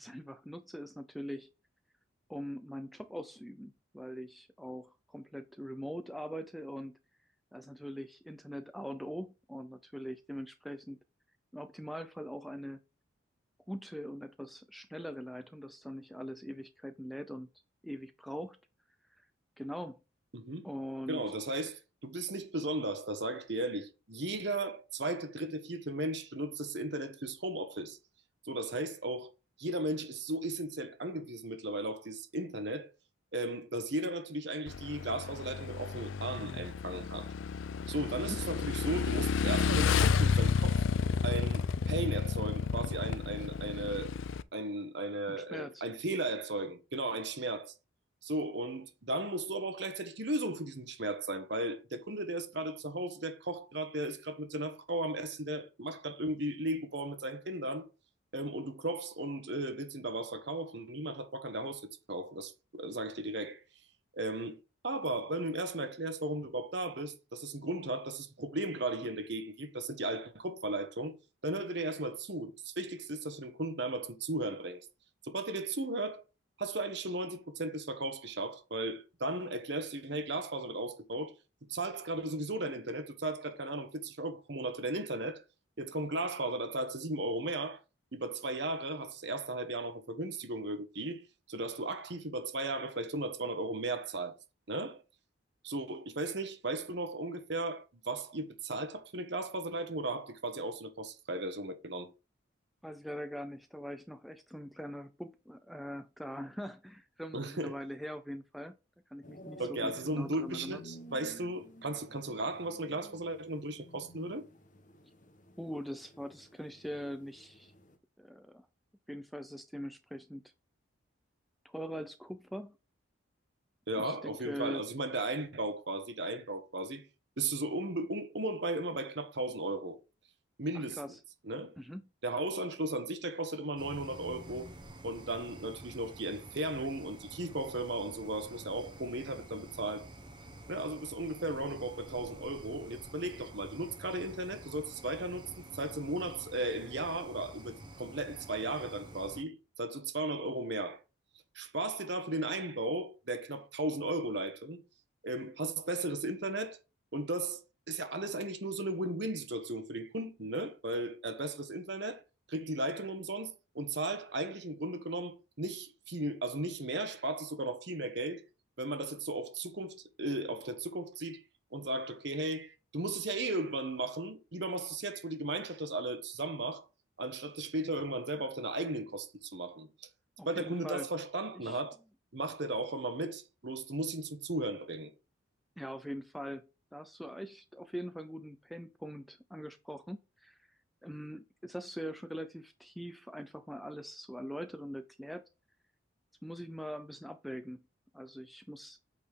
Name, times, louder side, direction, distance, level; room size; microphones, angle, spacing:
voice 1, 0.0-1.5 2.3-7.0 7.5-11.0 11.5-12.8 13.7-17.5 17.8-18.6 19.2-19.3 19.6-20.0 20.6-21.2 38.3-38.4 45.3-45.9 102.8-108.7 109.1-110.8 115.6-117.7 118.2-118.7 119.1-120.4 121.6-122.8 123.9-124.9 130.7-131.2 131.8-132.1 180.4-181.1 181.5-181.8 185.8-190.7 191.0-195.4 196.4-197.8 198.1-199.0, equal, ahead, 0.3 m, -42 dB
voice 2, 20.3-20.7 21.1-28.0 28.4-29.3 29.6-32.9 33.3-37.3 37.9-40.8 41.2-44.1 44.5-47.7 48.2-57.9 58.3-63.6 64.2-64.6 64.8-71.2 71.4-74.9 75.2-76.2 76.6-81.3 81.7-85.4 85.8-87.8 88.1-91.2 91.5-94.3 94.7-95.0 95.6-102.1 107.3-107.8 109.6-114.4 123.9-127.0 127.4-130.0 130.6-131.0 131.5-131.7 132.2-134.7 135.0-140.1 140.7-151.0 151.5-154.8 155.2-156.8 157.1-157.6 157.9-162.2 162.5-168.4 168.8-171.4 171.7-176.8 177.2-180.1 180.4-182.0 182.3-185.1, right 2 dB, 55° right, 1.2 m, -36 dB
Motorcycle / Engine, 34.7-44.4, left 6 dB, 70° left, 0.4 m, -31 dB
sound 1, 109.2-118.0, equal, 40° left, 1.0 m, -53 dB
sound 2, 133.8-149.4, right 1 dB, 25° right, 1.0 m, -50 dB
8.2 x 4.2 x 3.5 m
head